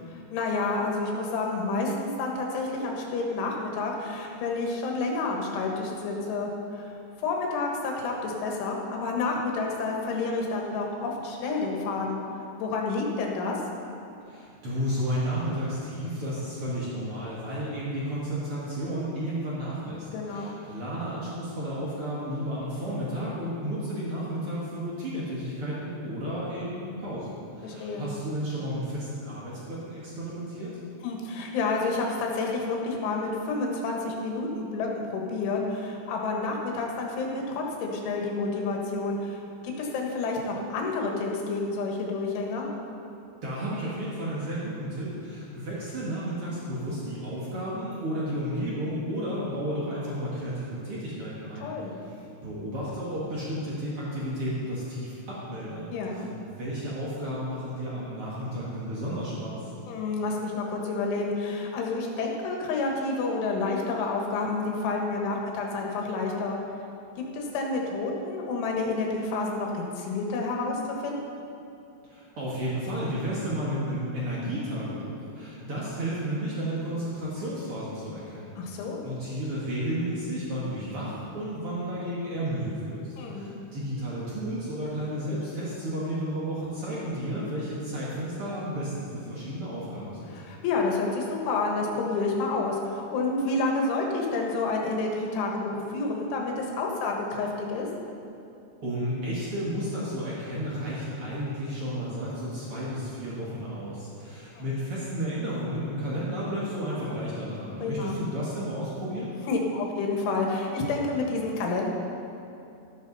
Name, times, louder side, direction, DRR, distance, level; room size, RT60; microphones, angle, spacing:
voice 1, 0.3-6.9 7.2-12.2 12.6-13.6 20.1-20.6 27.6-28.1 31.0-42.7 51.6-52.0 55.9-56.3 59.9-66.6 67.3-71.2 78.6-79.1 83.2-83.5 90.3-97.9 104.5-104.6 107.8-108.2 109.5-111.8, left 3 dB, 75° left, 0 dB, 3.8 m, -29 dB
voice 2, 14.3-30.7 43.4-52.0 52.4-59.7 72.1-90.4 98.8-109.3, equal, 75° right, -7 dB, 1.2 m, -32 dB
14.0 x 12.5 x 4.1 m, 2.6 s
omnidirectional pair, 5.7 m